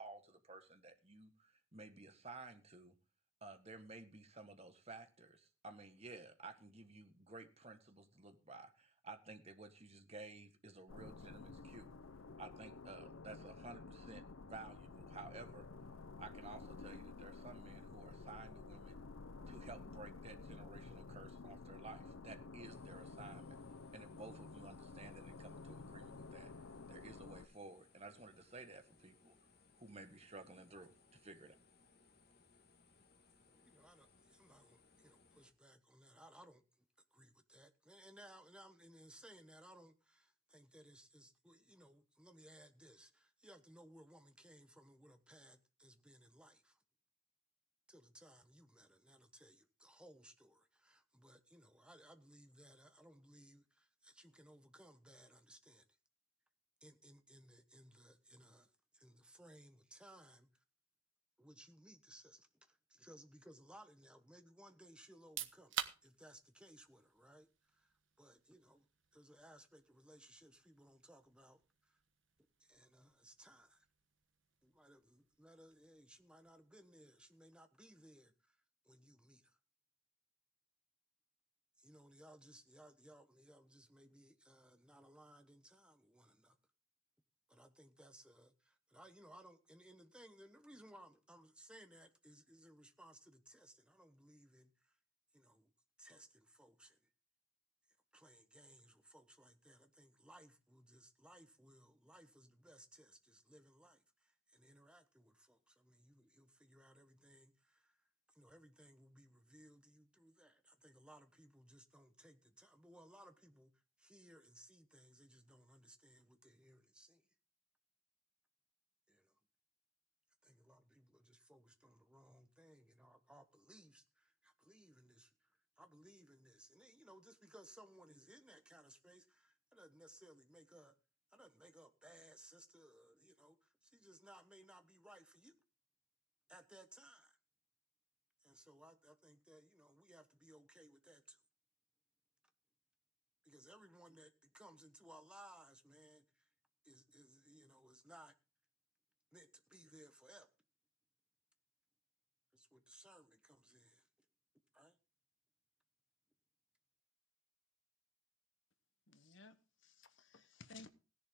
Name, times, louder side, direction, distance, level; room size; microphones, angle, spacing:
voice 1, 0.0-3.0 3.4-11.9 12.4-15.7 16.2-19.0 19.5-23.6 23.9-29.3 29.8-31.6, right 3 dB, 30° right, 1.6 m, -54 dB
sound 1, 10.9-27.5, left 3 dB, 85° left, 0.8 m, -52 dB
sound 2, 22.6-35.5, left 3 dB, 50° left, 1.9 m, -69 dB
voice 2, 33.5-36.8 37.1-46.8 47.9-55.9 56.8-60.6 61.4-68.9 69.1-72.0 72.6-73.9 74.6-78.6 78.8-79.6 81.8-86.6 87.5-95.0 95.3-95.7 96.0-97.0 98.1-108.0 108.3-113.7 114.0-117.2 119.1-119.4 120.4-125.3 125.8-130.9 131.3-135.5 136.5-137.3 138.4-141.4 143.4-146.5 146.8-148.3 149.3-150.5 152.5-154.1 154.7-155.0, right 1 dB, 5° right, 1.2 m, -62 dB
sound 3, 65.1-77.8, right 9 dB, 70° right, 1.3 m, -52 dB
voice 3, 159.1-160.9, left 3 dB, 70° left, 1.2 m, -58 dB
16.5 x 11.0 x 3.8 m
head